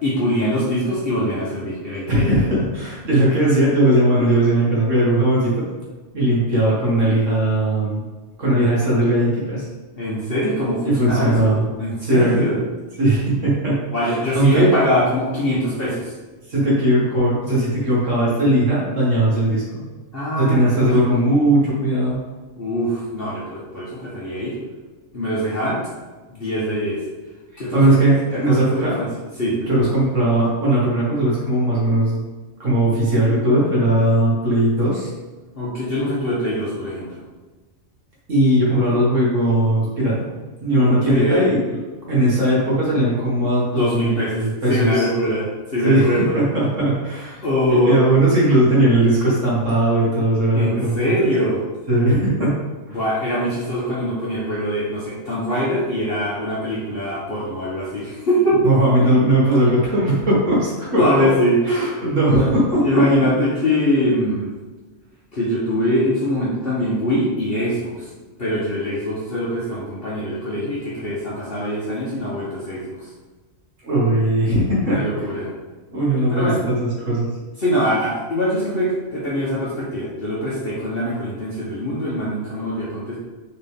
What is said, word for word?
Y pulían los discos y volvían a servir. Era increíble. Yo lo que decía, yo lo hacía más, yo decía en la casa, cogía un jaboncito y limpiaba con una lija, con una lija de estas delgaditas. ¿En serio? ¿Y cómo Y funcionaba eso? funcionaba. ¿En Sí, era- serio? sí. Bueno, yo, yo sí Aunque pagaba como quinientos pesos. si te equivoco, o sea, si te equivocabas de lija, dañabas el disco. O sea, tenías que hacerlo con Ah, mucho cuidado. uf, no, yo por, por eso prefería ir. Y me los dejaban diez de diez. ¿Qué Lo otros es que en esa recuerdos de la época infancia? Sí, yo dime. los compraba, bueno, la primera consola es como más o menos como oficial que tuve fue la Play dos. Aunque yo nunca tuve Play dos, por ejemplo. Y yo compraba los juegos pirata. Iba a una Ok. tiendita y en esa época salían como a dos Dos mil pesos. mil Sí, una pesos. locura. Sí, Sí. recuerdo. Y O, algunos incluso tenían el disco estampado y todo eso. Era ¿en como- serio? Sí. Buah, era muy chistoso cuando uno ponía el juego de, no sé, Tomb Raider y era una película porno o algo así. No, a mí no, no me pasó algo tan Vale, oscuro. sí. No. Imagínate que, mm, que yo tuve en su momento también Wii y Xbox. Pero yo el Xbox se lo presté a un compañero del colegio y ¿qué crees? Han pasado diez años y no ha vuelto ese Xbox. Uy. Una locura. Uno no Pero bueno, presta esas cosas. sí, no, a- a- igual yo siempre he tenido esa perspectiva. Yo lo presté con la mejor intención del mundo, el man nunca me volvió a contestar.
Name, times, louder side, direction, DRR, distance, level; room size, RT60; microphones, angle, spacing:
voice 1, 0.0-2.5 10.0-11.3 11.8-12.6 13.9-16.1 20.1-21.1 22.6-24.6 25.1-25.8 26.3-27.0 27.6-27.8 28.5-29.1 29.4-29.7 35.5-37.1 40.8-41.5 43.8-46.4 47.4-48.0 50.5-51.6 52.9-58.6 60.9-61.6 61.9-62.0 62.3-62.5 62.8-64.5 65.3-68.1 68.4-73.1 74.8-75.5 76.3-76.6 77.6-83.2, equal, 45° left, -7 dB, 1.4 m, -23 dB
voice 2, 2.1-5.6 6.1-8.0 8.4-9.7 10.8-11.7 12.0-12.4 13.0-14.7 16.5-19.8 20.4-22.2 27.7-29.0 29.7-32.2 32.6-35.1 38.3-40.3 40.6-41.8 42.1-45.1 45.8-50.9 51.9-52.6 52.9-53.0 58.6-61.3 61.7-63.0 73.8-75.3 75.9-77.3, right 1 dB, 65° right, -7 dB, 2.2 m, -18 dB
6.5 x 4.4 x 3.6 m, 1.3 s
omnidirectional pair, 1.4 m